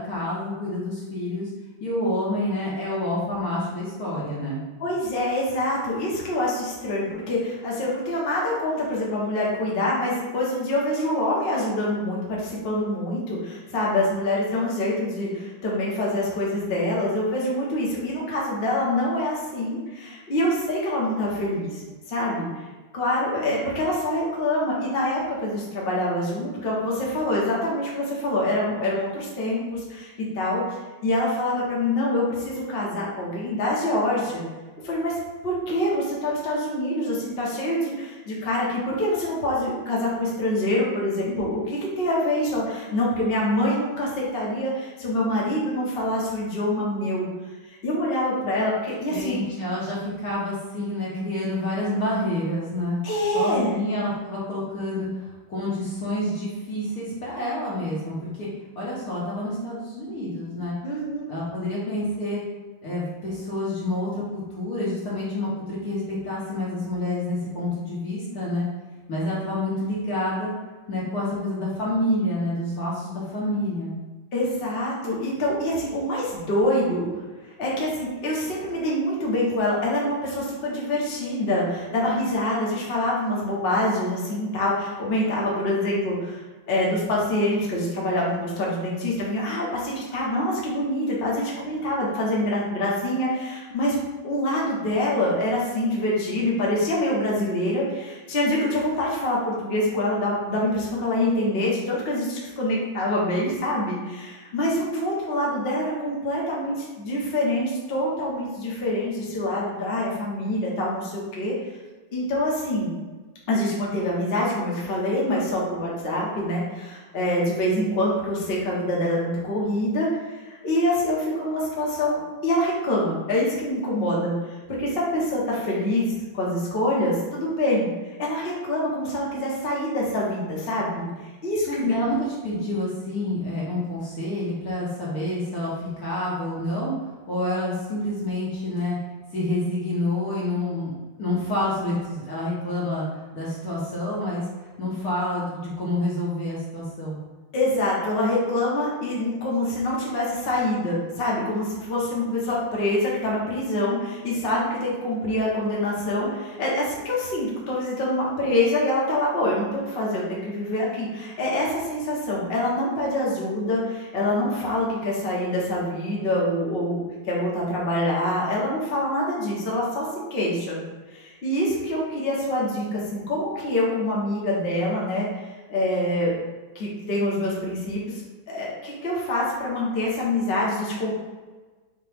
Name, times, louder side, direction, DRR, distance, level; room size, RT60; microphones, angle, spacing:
voice 1, 0.0-1.5 1.8-4.6 49.1-53.0 53.3-58.5 58.7-60.7 61.3-62.4 62.8-68.6 69.1-70.5 70.9-73.9 131.7-136.9 137.3-139.0 139.3-143.1 143.3-144.4 144.8-147.2, left 1 dB, 55° left, -6 dB, 1.2 m, -28 dB
voice 2, 4.8-21.8 22.1-22.5 22.9-34.4 34.8-35.2 35.4-47.3 47.8-49.4 53.0-53.8 60.8-61.3 74.3-77.1 77.6-93.9 94.2-111.7 112.1-112.9 113.5-127.9 128.2-131.0 131.4-131.9 147.5-170.8 171.1-176.3 176.7-181.1, left 1 dB, 40° left, -4 dB, 0.9 m, -25 dB
5.7 x 2.2 x 3.4 m, 1.3 s
omnidirectional pair, 2.3 m